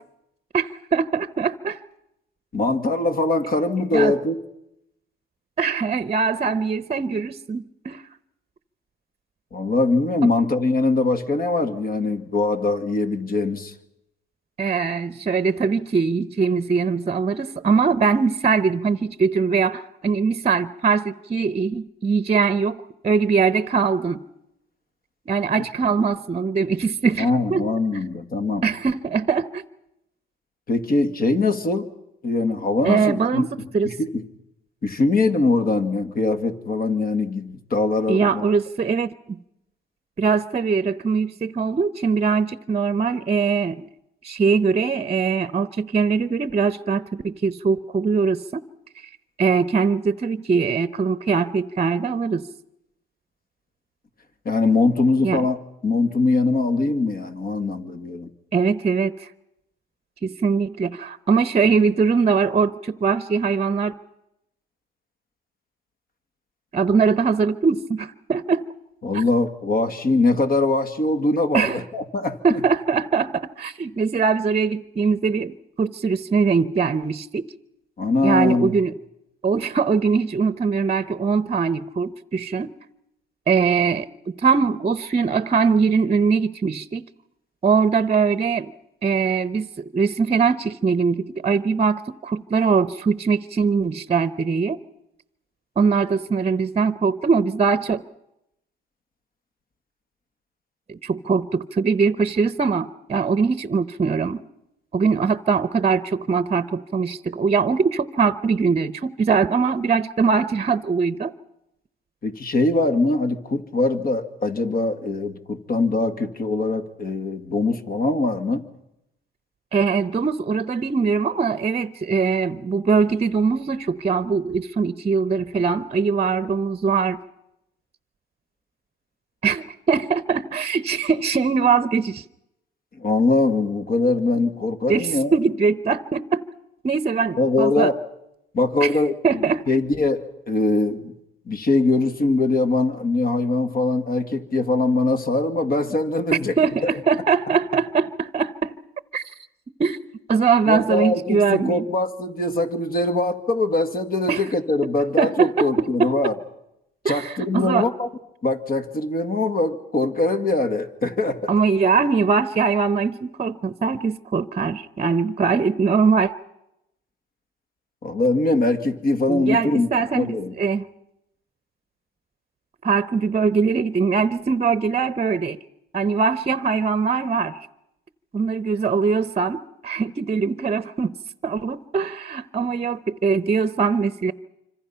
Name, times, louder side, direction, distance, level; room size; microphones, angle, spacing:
voice 1, 0.5-1.8 3.9-4.1 5.6-8.0 14.6-24.2 25.3-27.6 28.6-29.6 32.8-33.9 38.1-39.4 40.2-43.9 44.2-48.6 49.0-49.1 49.4-52.5 55.2-55.5 58.5-59.3 60.2-63.9 66.7-68.6 69.1-69.2 71.5-71.8 72.4-75.5 75.8-77.4 78.2-78.9 79.4-82.7 83.5-87.0 87.6-88.7 89.0-94.8 95.8-98.0 100.9-104.4 104.9-111.3 119.7-127.2 129.4-132.2 134.9-136.4 136.8-137.9 138.8-138.9 139.2-139.7 146.6-148.8 149.1-149.3 149.8-150.0 150.3-151.8 154.3-154.4 154.8-154.9 155.2-156.1 157.0-157.9 161.5-166.3 169.3-170.9 172.8-175.6 175.9-177.6 178.3-181.1 181.4-184.3, right 5 dB, 30° right, 0.8 m, -21 dB
voice 2, 2.5-4.4 9.5-13.7 25.6-25.7 27.2-28.7 30.7-31.9 32.2-33.5 33.8-34.2 34.8-38.4 54.5-55.6 55.8-58.3 69.0-72.4 78.0-78.8 112.2-118.6 133.0-135.3 137.4-137.9 138.5-141.1 141.5-146.5 150.7-156.3 157.1-158.1 158.4-161.5 168.0-169.9 170.1-170.5, left 2 dB, 45° left, 2.1 m, -22 dB
26.0 x 25.5 x 5.7 m
cardioid pair, 90°, 20 cm